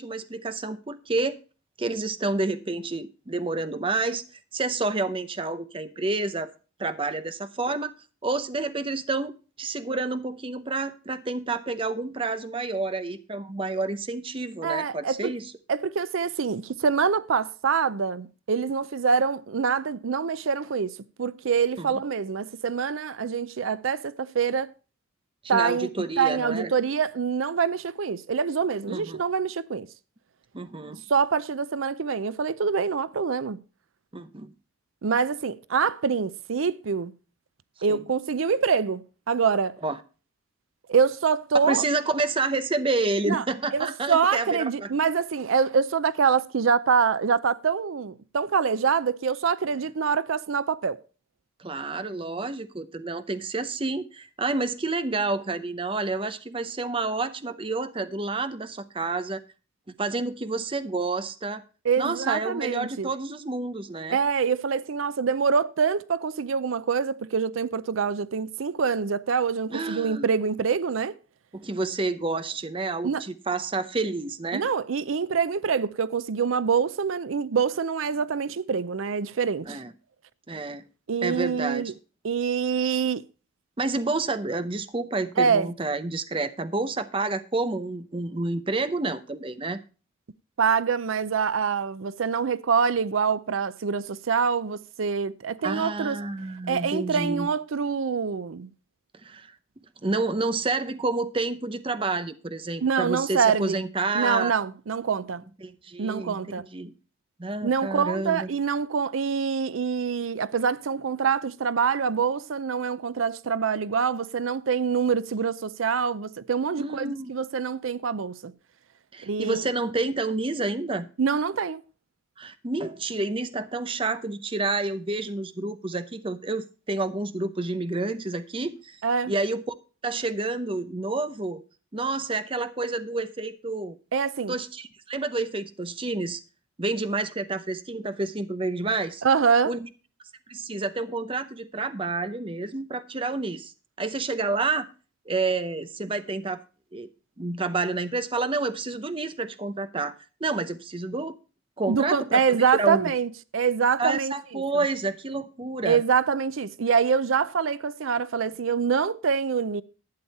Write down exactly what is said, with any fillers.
uma explicação por que que eles estão, de repente, demorando mais, se é só realmente algo que a empresa trabalha dessa forma, ou se, de repente, eles estão te segurando um pouquinho para tentar pegar algum prazo maior aí, para um maior incentivo, é, né? Pode é ser por, isso? É porque eu sei, assim, que semana passada eles não fizeram nada, não mexeram com isso, porque ele uhum. falou mesmo, essa semana a gente, até sexta-feira, tá em auditoria, tá em auditoria não vai mexer com isso. Ele avisou mesmo, uhum. a gente não vai mexer com isso. Uhum. Só a partir da semana que vem. Eu falei, tudo bem, não há problema. Uhum. Mas, assim, a princípio, Sim. eu consegui um emprego. Agora, Ó, eu só tô... Só precisa começar a receber ele. Não, eu só acredito... Mas, assim, eu, eu sou daquelas que já tá, já tá tão, tão calejada que eu só acredito na hora que eu assinar o papel. Claro, lógico, não tem que ser assim. Ai, mas que legal, Karina. Olha, eu acho que vai ser uma ótima... E outra, do lado da sua casa, fazendo o que você gosta. Exatamente. Nossa, é o melhor de todos os mundos, né? É, eu falei assim, nossa, demorou tanto para conseguir alguma coisa, porque eu já estou em Portugal, já tem cinco anos, e até hoje eu não consegui um emprego, emprego, né? O que você goste, né? Algo não, que te faça feliz, né? Não, e, e emprego, emprego, porque eu consegui uma bolsa, mas bolsa não é exatamente emprego, né? É diferente. É, é, e, é verdade. E... Mas e bolsa, desculpa a pergunta é. indiscreta, bolsa paga como um, um, um emprego? Não, também, né? Paga, mas a, a, você não recolhe igual para Segurança Social, você é, tem ah, outros... É, entra em outro... Não, não serve como tempo de trabalho, por exemplo, para você serve. se aposentar? Não, não, não conta. Entendi, não conta. Entendi. Não, não conta e não... E, e apesar de ser um contrato de trabalho, a bolsa não é um contrato de trabalho igual, você não tem número de Segurança Social, você tem um monte de hum. coisas que você não tem com a bolsa. E... e você não tem, então, N I S ainda? Não, não tenho. Mentira, e N I S está tão chato de tirar, eu vejo nos grupos aqui, que eu, eu tenho alguns grupos de imigrantes aqui, é. e aí o povo está chegando novo, nossa, é aquela coisa do efeito é assim. Tostines. Lembra do efeito Tostines? Vende mais porque está fresquinho, está fresquinho porque vende mais? Uhum. O N I S você precisa ter um contrato de trabalho mesmo para tirar o N I S. Aí você chega lá, é, você vai tentar... um trabalho na empresa, fala, não, eu preciso do N I S para te contratar. Não, mas eu preciso do contrato para Exatamente, um... exatamente Essa isso. coisa, que loucura. Exatamente isso. E aí eu já falei com a senhora, falei assim, eu não tenho N I S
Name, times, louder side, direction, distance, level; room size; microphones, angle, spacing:
voice 1, 0.0-1.4 1.8-4.2 4.5-6.5 6.8-7.9 8.2-15.5 21.8-21.9 25.5-26.7 28.9-29.2 30.5-31.0 34.1-34.5 37.9-38.0 39.8-40.0 41.6-44.9 51.6-59.4 60.0-61.6 62.0-64.2 69.7-70.3 71.5-74.6 79.7-79.9 80.5-80.8 81.2-81.9 83.8-89.8 95.6-97.5 99.2-99.5 100.0-104.5 105.6-106.4 106.7-106.9 107.4-108.5 116.8-117.4 119.1-121.1 122.4-129.6 130.0-131.6 131.9-134.0 134.5-136.4 136.8-139.2 139.6-139.8 140.5-143.7 144.0-144.9 145.3-146.6 146.9-147.1 147.4-150.1 150.4-151.3 151.8-152.4 152.7-153.1 154.0-156.0, right 3 dB, 25° right, 0.7 m, -29 dB
voice 2, 14.6-15.3 15.7-24.7 25.5-25.9 26.2-29.9 31.1-33.6 35.0-37.1 37.8-39.8 40.9-41.8 43.3-43.4 43.7-51.0 61.8-63.1 64.1-71.1 73.0-73.2 74.5-79.8 81.1-81.9 82.2-83.2 85.4-85.7 90.6-96.2 96.7-98.7 102.8-103.8 104.1-105.4 106.0-106.7 107.6-118.5 119.2-119.7 121.2-121.8 129.0-129.3 134.1-134.5 139.2-139.7 151.9-154.6 155.8-159.8, right 6 dB, 90° right, 0.5 m, -25 dB
11.5 x 8.7 x 4.1 m
head